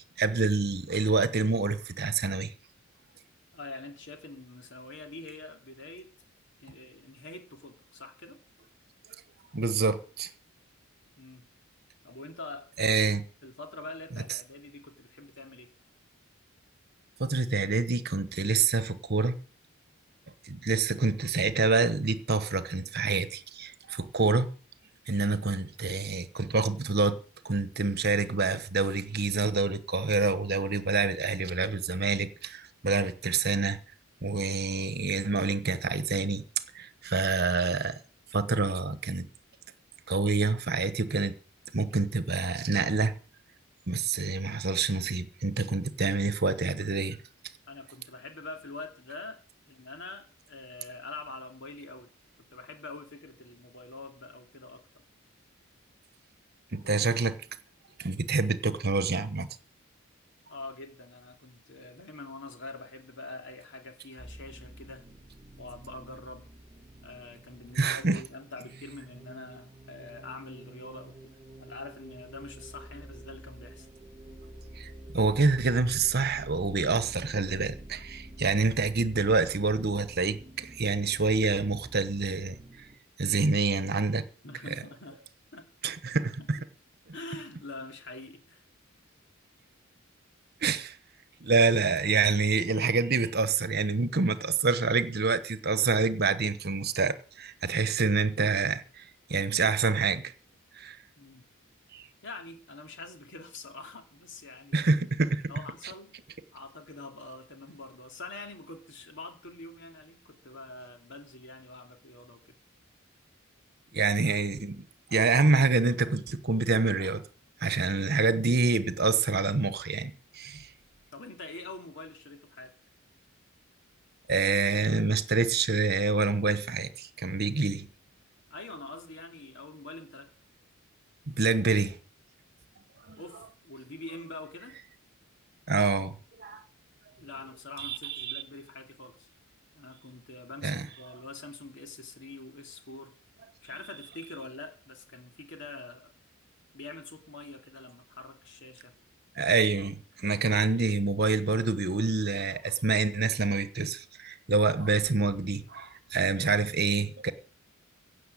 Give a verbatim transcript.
قبل ال- الوقت المقرف بتاع ثانوي. اه يعني انت شايف ان الثانويه دي هي بدايه آه، نهايه طفولتك، صح كده؟ بالظبط. امم. طب وانت آه في الفتره بقى اللي هي بتاعت بس اعدادي دي كنت بتحب تعمل ايه؟ فترة إعدادي كنت لسه في الكورة. لسه كنت ساعتها بقى دي الطفرة كانت في حياتي في الكورة. إن أنا كنت آه كنت باخد بطولات، كنت مشارك بقى في دوري الجيزة ودوري القاهرة ودوري، بلعب الأهلي بلعب الزمالك بلعب الترسانة، والمقاولين كانت عايزاني. ففترة كانت قوية في حياتي، وكانت ممكن تبقى نقلة، بس ما حصلش نصيب. انت كنت بتعمل ايه في وقت اعدادية؟ انا كنت بحب بقى في الوقت ده ان انا آه، العب على موبايلي قوي. كنت بحب قوي فكره الموبايلات بقى وكده اكتر. انت شكلك بتحب التكنولوجيا عامة. اه جدا، انا كنت دايما وانا صغير بحب بقى اي حاجه فيها شاشه كده واقعد بقى اجرب. آه كان بالنسبه لي امتع بكتير من ان انا آه اعمل رياضه او كده. انا عارف ان ده مش الصح يعني، بس ده اللي كان بيحصل. هو كده كده مش الصح وبيأثر، خلي بالك. يعني انت اكيد دلوقتي برضو هتلاقيك يعني شوية مختل ذهنيا عندك. لا مش حقيقي. لا لا، يعني الحاجات دي بتأثر، يعني ممكن ما تأثرش عليك دلوقتي، تأثر عليك بعدين في المستقبل. هتحس ان انت يعني مش احسن حاجة. مم. يعني انا مش حاسس بكده بصراحه، بس يعني لو حصل اعتقد هبقى تمام برضه. بس انا يعني ما كنتش بقعد طول اليوم يعني عليه، كنت بقى بنزل يعني واعمل رياضه وكده. يعني يعني اهم حاجة ان انت كنت تكون بتعمل رياضة، عشان الحاجات دي بتأثر على المخ يعني. طب انت ايه اول موبايل اشتريته في حياتك؟ آه ما اشتريتش ولا موبايل في حياتي، كان بيجي لي ايوه انا قصدي يعني اول موبايل امتلكته. بلاك بيري. اوف، والبي بي ام بقى وكده. اه. لا انا بصراحه ما مسكتش بلاك بيري في حياتي خالص. انا كنت بمسك آه. اللي هو سامسونج اس ثلاثة واس اربعة. مش عارف هتفتكر ولا لا، بس كان في كده بيعمل صوت ميه كده لما تحرك الشاشه. ايوه، انا كان عندي موبايل برضو بيقول آه، اسماء الناس لما بيتصل، اللي هو باسم وجدي، آه مش عارف ايه.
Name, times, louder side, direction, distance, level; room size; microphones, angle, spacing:
voice 1, 0.0-2.5 9.5-10.3 12.8-13.2 17.2-19.4 20.4-24.5 25.1-27.2 27.4-33.8 34.2-36.4 36.7-38.0 38.3-39.3 40.1-41.3 41.7-43.1 43.9-47.2 56.7-57.4 58.0-59.5 67.8-68.2 74.8-82.6 83.2-84.2 84.7-84.8 85.8-86.6 87.1-87.2 90.6-91.0 91.4-100.3 100.8-101.0 101.9-102.0 104.7-105.4 113.9-117.2 117.6-120.7 124.3-127.9 131.3-132.0 133.1-133.2 135.7-136.6 137.8-138.4 140.6-140.9 149.3-157.3, right 4 dB, 50° right, 1.1 m, -27 dB
voice 2, 3.5-6.1 6.6-8.4 11.2-11.5 12.0-12.7 13.4-15.7 47.7-49.4 49.7-52.1 52.4-54.8 60.5-65.1 65.6-66.5 67.0-73.9 84.4-85.2 85.5-85.7 87.1-88.6 101.2-101.5 102.2-104.9 105.5-106.2 106.5-112.5 117.7-117.8 121.1-122.7 128.5-130.3 133.2-134.8 137.2-139.3 139.7-143.1 143.6-146.1 146.7-148.9, left 2 dB, 60° left, 2.8 m, -45 dB
sound 1, 64.2-83.0, right 1 dB, 25° right, 2.1 m, -48 dB
16.5 x 6.9 x 8.6 m
head